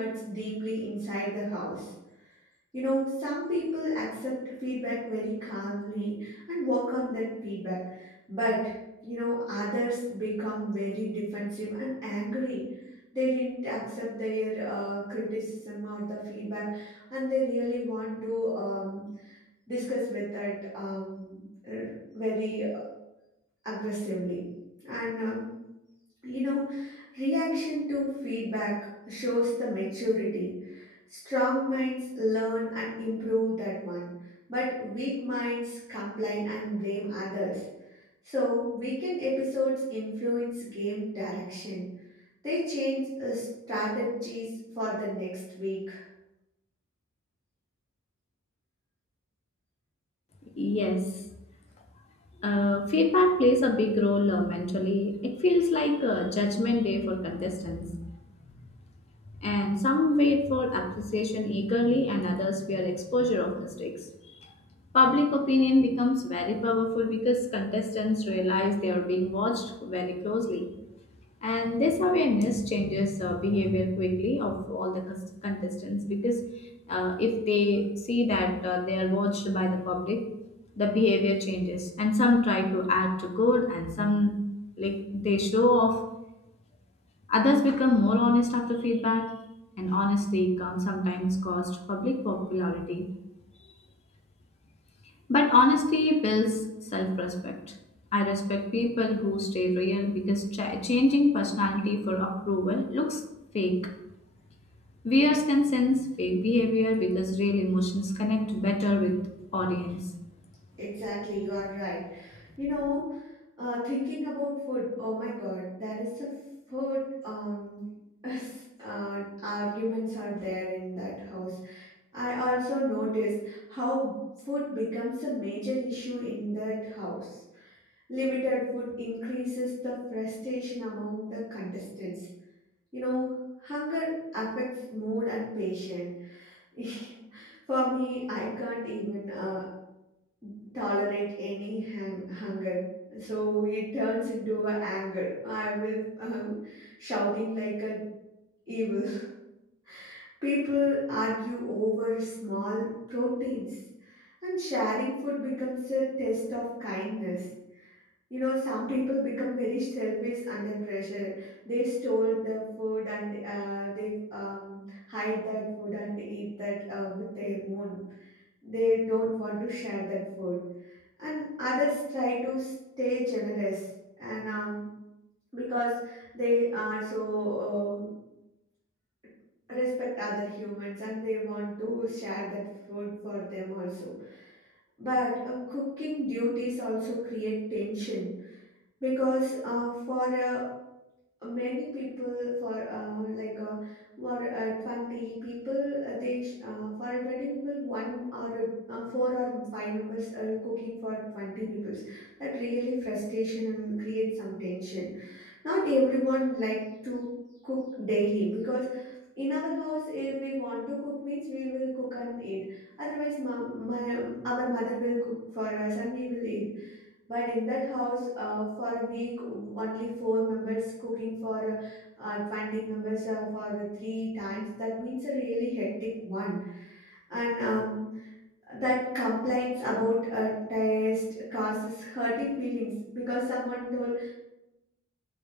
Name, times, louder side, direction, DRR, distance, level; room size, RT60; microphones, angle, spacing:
voice 1, 0.0-1.9 2.7-8.7 9.0-12.6 13.1-19.4 19.7-22.8 23.6-24.4 24.8-25.5 26.2-28.8 29.1-34.1 34.5-37.6 38.2-41.9 42.4-44.5 44.7-46.0 110.8-113.3 113.6-116.3 116.7-117.8 118.2-124.1 124.4-127.7 128.1-132.2 132.9-133.3 133.6-139.7 140.4-142.8 143.1-148.0 148.7-149.3 149.9-153.8 154.1-157.5 158.3-168.3 168.6-170.6 171.2-173.8 174.2-174.8 175.5-178.1 179.7-184.5 185.0-188.5 189.0-190.7 191.4-207.3 207.6-217.0 217.3-228.3 228.7-231.2 231.5-234.3, equal, 20° right, -11 dB, 1.2 m, -31 dB
voice 2, 50.6-51.1 52.4-57.9 59.4-63.9 64.9-70.7 71.4-75.2 75.4-76.4 76.9-80.2 80.8-84.4 84.8-86.0 87.3-89.3 89.8-93.0 95.3-96.6 96.9-97.5 98.1-103.2 103.5-103.9 105.0-109.2 109.5-110.1, left 2 dB, 30° left, 4 dB, 0.4 m, -26 dB
4.5 x 2.1 x 3.4 m, 0.90 s
head